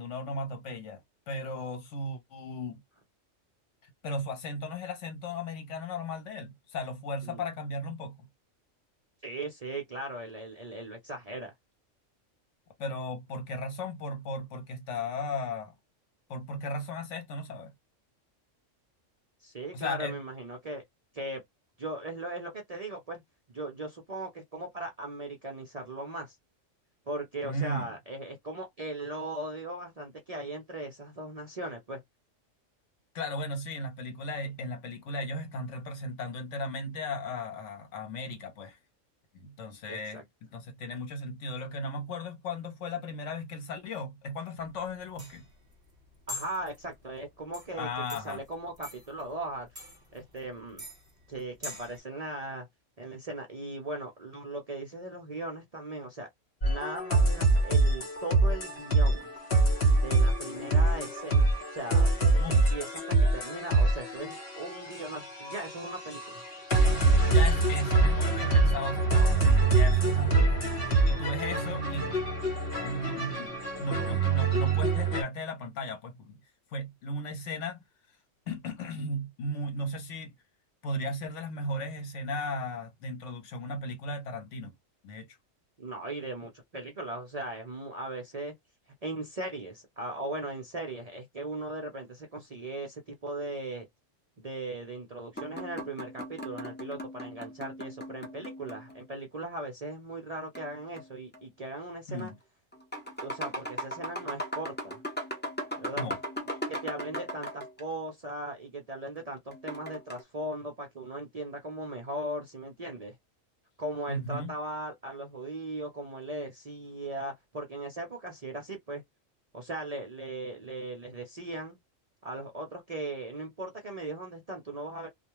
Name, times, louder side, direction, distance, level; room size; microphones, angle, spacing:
voice 1, 0.0-2.8 3.8-8.3 12.8-15.7 16.3-17.7 19.7-20.2 27.4-27.9 33.1-38.8 39.3-45.5 47.7-48.4 62.3-62.6 67.2-72.2 72.8-76.4 76.7-77.8 78.5-80.3 80.8-84.7 85.0-85.3 102.1-102.4 106.0-106.2 114.1-114.6, left 1 dB, 70° left, 1.1 m, -36 dB
voice 2, 9.2-11.5 19.4-20.8 21.1-21.4 21.8-23.2 23.5-26.4 27.1-32.0 39.9-40.2 46.3-47.9 48.2-49.7 50.1-50.8 51.3-52.7 53.0-56.3 56.6-59.3 60.0-66.4 85.8-88.5 89.0-93.9 94.4-102.3 103.2-105.0 105.8-106.1 106.7-113.2 113.8-119.0 119.5-121.8 122.2-125.1, right 2 dB, 40° right, 0.5 m, -38 dB
sound 1, 44.6-52.0, left 2 dB, 20° right, 1.3 m, -45 dB
sound 2, 56.6-75.2, right 3 dB, 50° left, 1.3 m, -25 dB
sound 3, 95.4-99.1 100.5-101.4 102.2-102.3 102.7-107.8 109.5-110.2, equal, 10° left, 0.6 m, -38 dB
2.3 x 2.2 x 2.9 m
omnidirectional pair, 1.3 m